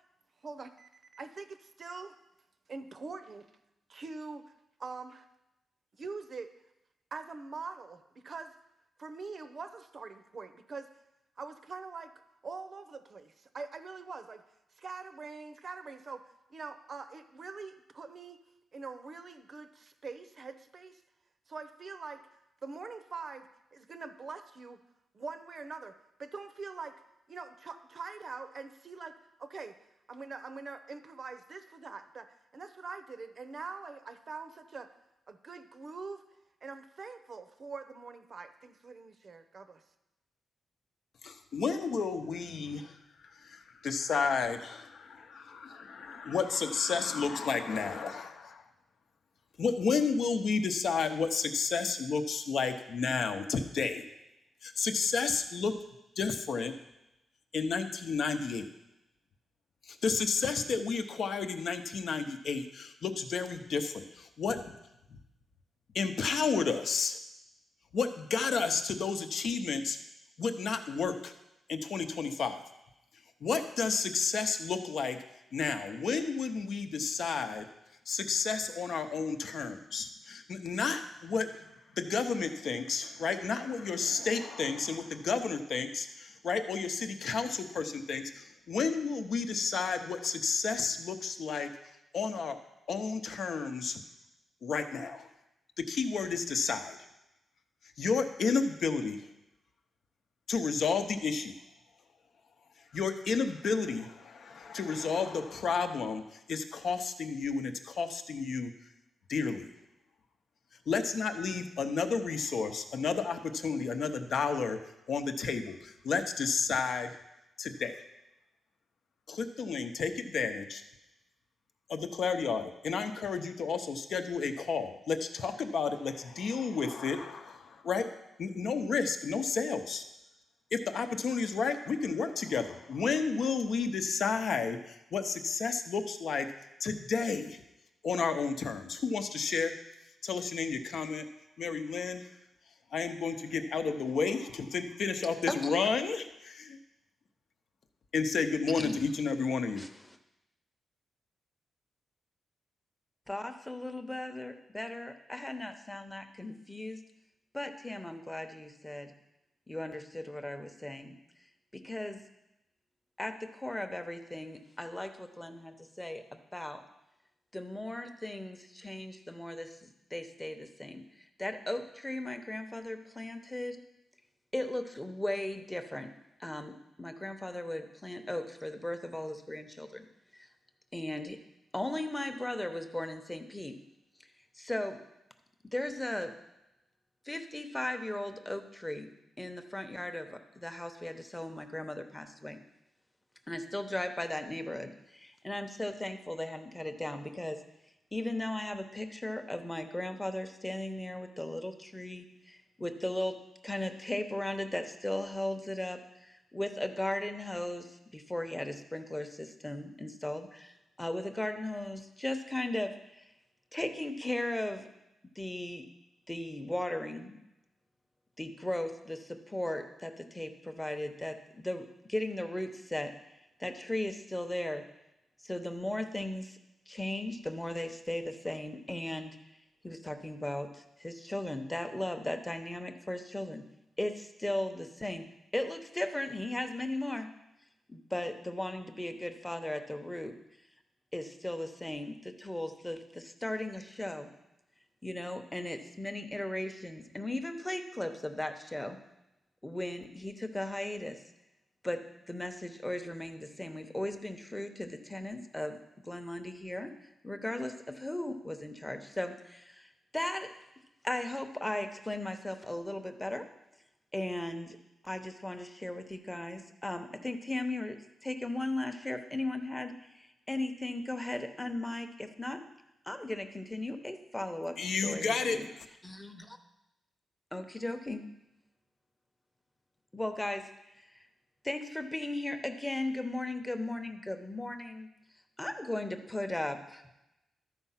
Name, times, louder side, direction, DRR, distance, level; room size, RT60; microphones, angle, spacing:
voice 1, 0.4-2.2 2.7-3.5 3.9-4.5 4.8-5.3 5.9-6.5 7.1-8.5 9.0-10.9 11.4-12.1 12.4-14.4 14.8-16.2 16.5-18.4 18.7-21.0 21.5-22.3 22.6-24.8 25.1-27.0 27.3-29.1 29.4-29.8 30.1-34.9 35.3-36.2 36.6-39.8, right 4 dB, 45° right, 10 dB, 0.7 m, -44 dB
voice 2, 41.2-42.9 43.2-48.6 49.6-54.0 54.6-55.7 56.2-56.7 57.5-58.7 59.9-64.7 65.9-67.2 67.9-70.0 70.4-71.3 71.7-72.6 73.4-75.2 75.5-77.6 78.1-81.7 81.9-91.7 92.1-92.6 92.9-94.0 94.6-95.3 95.9-97.0 98.0-99.2 100.5-101.6 102.9-108.7 109.3-109.7 110.9-114.8 115.1-117.2 117.6-118.0 119.3-120.8 121.9-128.1 128.4-130.0 130.7-136.5 136.8-137.6 138.0-139.7 140.2-141.2 141.6-142.2 142.9-146.8 148.1-149.8 274.8-275.6, left 5 dB, 65° left, 7 dB, 0.8 m, -32 dB
voice 3, 149.8-150.2 153.3-157.0 157.5-159.1 159.7-161.2 161.7-162.2 163.2-166.2 166.5-166.8 167.5-173.8 174.5-176.1 176.4-180.1 180.9-181.4 181.7-183.7 184.6-185.0 185.7-186.3 187.3-189.1 189.4-192.6 193.5-197.6 198.1-203.4 203.6-213.2 213.7-214.9 215.4-215.9 216.3-217.4 218.4-223.1 223.6-224.8 225.4-226.6 226.9-229.4 229.8-233.6 234.0-235.2 235.5-237.3 237.9-240.3 241.1-244.3 245.0-249.0 249.6-251.2 251.8-252.0 252.3-255.8 256.0-256.9 257.2-260.5 261.0-263.4 264.1-264.8 265.0-268.0 268.2-272.6 273.1-274.8 275.0-275.7 276.0-276.6 277.5-278.2 280.1-280.7 281.0-281.2 281.6-285.1 285.6-287.0, left 1 dB, 10° left, 7 dB, 0.8 m, -37 dB
12.5 x 4.6 x 5.7 m, 0.92 s
cardioid pair, 100°, 0 cm